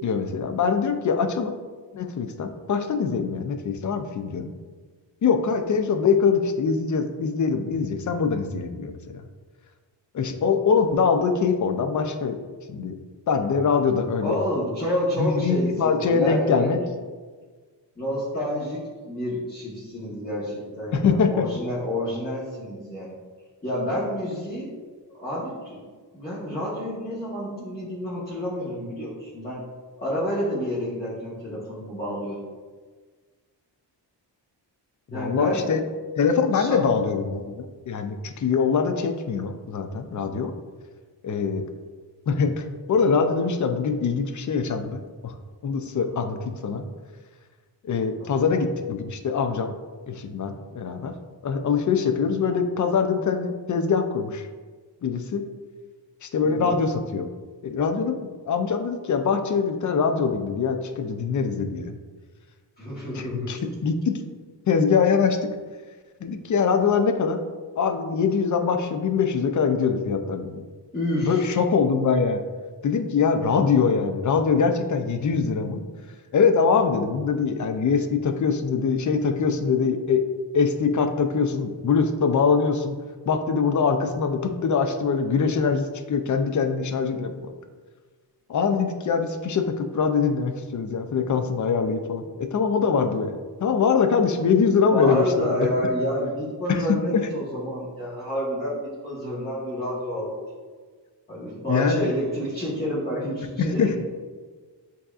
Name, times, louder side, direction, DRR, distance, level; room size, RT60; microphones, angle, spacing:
voice 1, 0.0-1.5 1.9-4.5 5.2-9.2 10.1-12.4 12.7-13.0 13.3-14.4 15.2-16.8 20.9-21.5 35.1-35.8 36.2-40.5 41.2-41.6 42.3-45.3 45.6-46.8 47.9-49.7 50.1-51.1 51.4-54.5 55.0-55.4 56.2-57.3 57.6-58.2 58.5-62.0 63.1-64.3 64.7-65.5 66.2-67.4 67.8-70.6 71.2-72.4 72.8-75.8 76.3-80.2 80.5-83.0 83.3-87.5 88.5-95.7 96.7-96.8 97.1-97.2 101.7-102.1 103.6-104.0, left 5 dB, 45° left, 7 dB, 0.5 m, -23 dB
voice 2, 14.2-16.9 18.0-23.1 23.6-24.7 25.1-25.8 26.1-29.6 30.0-32.4 35.1-35.7 36.5-36.8 46.0-46.2 48.2-48.3 56.4-56.7 62.8-63.7 70.9-71.6 94.9-100.3 101.3-104.0, equal, 20° left, -9 dB, 1.2 m, -29 dB
7.8 x 2.7 x 2.4 m, 1.5 s
wide cardioid pair, 95°, 44 cm